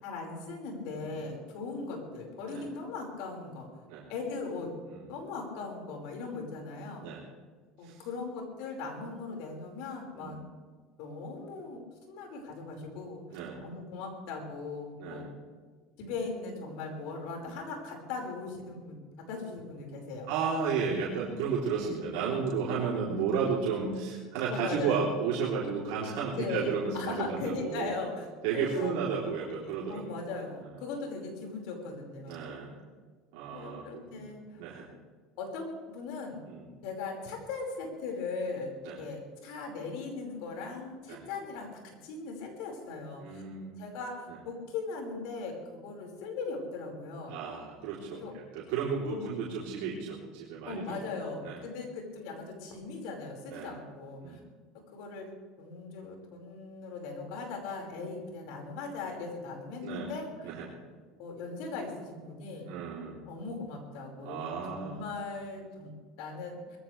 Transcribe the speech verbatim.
잘 안 쓰는데 좋은 것들 버리기 네. 너무 아까운 거 네. 애들 옷 음. 너무 아까운 거 막 이런 거 있잖아요. 네. 어 그런 것들 나눔으로 내놓으면 막 음. 너무 신나게 가져가시고 네. 너무 고맙다고 뭐 네. 집에 있는 정말 뭐라도 하나 갖다 놓으시는 분 갖다 주시는 분들 계세요. 아 예. 약간 그런 거 들었습니다. 나눔으로 하면은 뭐라도 좀 하나 가지고 와 오셔 가지고 "감사합니다." 네. 그러면서 아 가져간다고. 그니까요. 되게 그래서 훈훈하다고 약간 어 그러더라고요. 맞아요. 네. 그것도 되게 기분 좋거든요. 네. 네 아 그렇게 네. 어떤 분은 음. 제가 찻잔 세트를 네. 이렇게 차 내리는 거랑 네. 찻잔이랑 다 같이 있는 세트였어요. 음. 제가 네. 놓긴 하는데 그거를 쓸 일이 없더라고요. 아 그렇죠. 그래서 약간 그런 부분도 좀 집에 있죠. 집에 어 많이들. 맞아요. 네. 근데 그 좀 약간 좀 짐이잖아요 쓰지도 네. 않고. 음. 어 그거를 돈 좀 돈으로 내놓을까 하다가 '에이 그냥 나눔하자.' 이래서 네. 나눔했는데 네. 어 연세가 있으신 분이 음. 너무 고맙다고 아. 정말 정 나는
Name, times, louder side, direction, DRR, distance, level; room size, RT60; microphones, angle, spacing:
voice 1, 0.0-3.7 4.1-4.7 5.1-7.1 7.8-10.4 11.0-11.8 12.1-15.2 16.0-20.3 24.5-25.1 26.3-28.9 29.9-32.5 33.5-34.6 35.4-36.4 36.8-38.7 39.0-41.7 42.0-43.4 43.8-47.3 48.1-48.3 49.1-49.3 50.7-54.4 54.9-55.3 55.6-60.5 61.2-62.7 63.3-65.9 66.2-66.6, left 4 dB, 70° left, 1 dB, 5.3 m, -39 dB
voice 2, 13.3-13.6 15.0-15.3 17.4-17.5 20.3-27.9 28.4-30.1 32.3-32.8 33.3-34.9 36.5-36.7 38.8-39.0 41.1-41.2 43.2-43.8 47.3-51.0 51.4-51.6 53.5-53.8 54.2-54.4 59.8-60.1 60.4-60.7 62.7-63.2 64.2-65.0, right 6 dB, 75° right, -6 dB, 3.5 m, -33 dB
21.0 x 16.0 x 3.4 m, 1.5 s
supercardioid pair, 120°, 0 cm